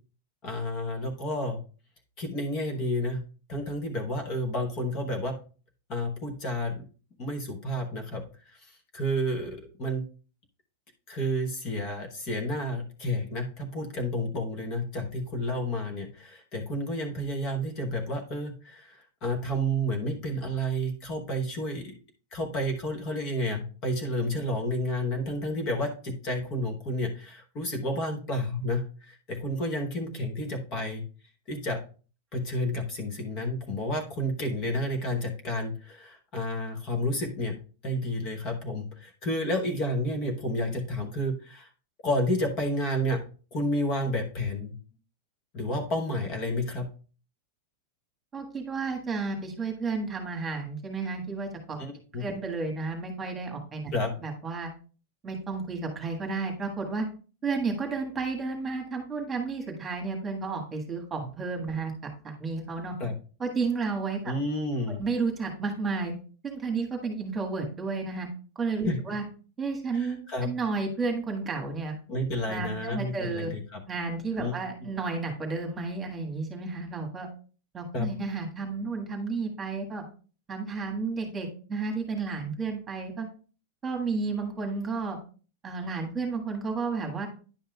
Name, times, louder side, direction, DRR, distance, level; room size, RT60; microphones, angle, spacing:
voice 1, 0.4-1.6 2.2-3.2 3.5-5.3 5.9-6.8 7.2-8.2 8.5-8.6 8.9-10.1 11.1-22.0 22.3-31.0 31.5-31.8 32.3-37.5 37.8-41.7 42.0-43.2 43.5-44.7 45.5-46.9 51.8-52.2 53.9-54.1 63.0-63.1 64.2-65.0 68.8-69.0 69.9-70.5 72.1-73.8 74.4-74.5 77.9-78.1, equal, 35° left, 4 dB, 1.0 m, -30 dB
voice 2, 48.3-51.8 52.2-53.9 54.2-54.7 55.2-57.1 57.4-61.9 62.2-62.9 63.4-64.3 65.0-66.1 66.4-68.3 68.6-69.2 69.6-72.0 72.5-73.5 73.9-77.3 77.7-80.0 80.5-83.3 83.8-85.2 85.6-87.3, right 4 dB, 15° right, 2 dB, 1.5 m, -32 dB
10.0 x 5.5 x 2.3 m, 0.37 s
supercardioid pair, 155°, 0 cm